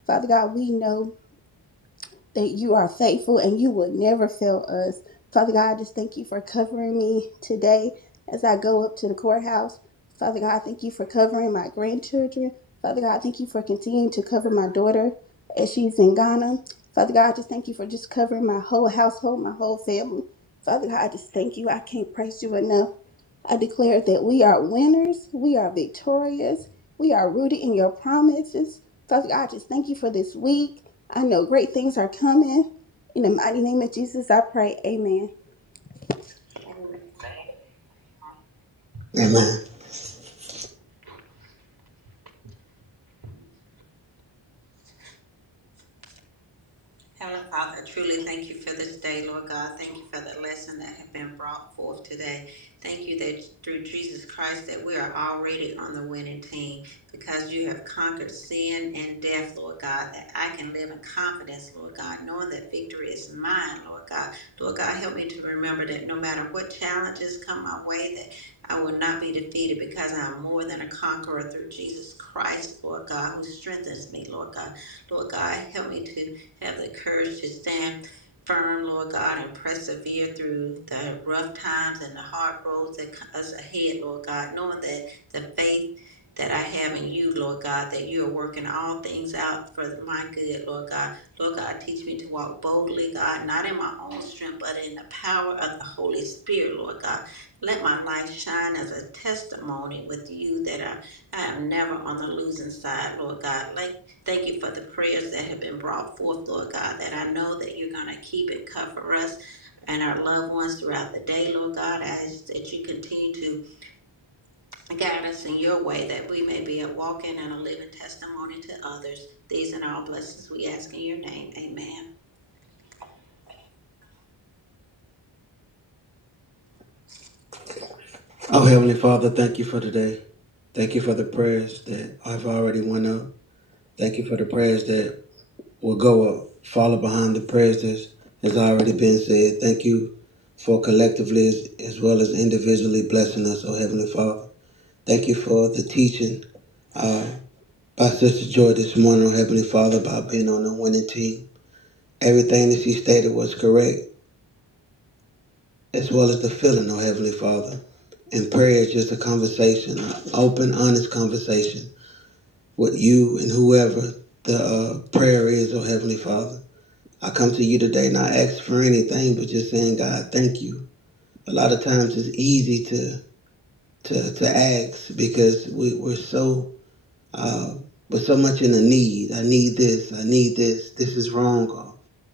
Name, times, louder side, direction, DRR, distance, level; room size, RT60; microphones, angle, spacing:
voice 1, 0.1-1.1 2.3-5.0 5.3-7.9 8.3-9.8 10.2-12.5 12.8-15.1 15.5-16.6 16.9-20.2 20.7-22.9 23.4-26.6 27.0-28.8 29.1-30.7 31.1-32.7 33.1-35.3, left 3 dB, 20° left, 10 dB, 0.6 m, -21 dB
voice 2, 36.7-37.4 38.2-38.3 41.1-41.5 43.3-43.4 45.0-45.1 47.2-103.9 104.3-113.9 114.9-122.1 127.1-127.3, right 1 dB, 55° right, 3 dB, 4.8 m, -29 dB
voice 3, 39.1-40.7 127.6-130.2 130.7-133.3 134.0-135.1 135.8-138.1 138.4-140.1 140.6-144.4 145.1-146.4 146.9-147.4 148.0-151.4 152.2-154.0 155.9-157.8 158.3-162.2 162.8-164.2 164.4-166.6 167.2-170.8 171.5-173.2 174.0-176.6 177.3-177.8 178.1-181.9, equal, 15° right, 2 dB, 3.0 m, -20 dB
12.5 x 5.3 x 8.0 m, 0.42 s
wide cardioid pair, 100°, 46 cm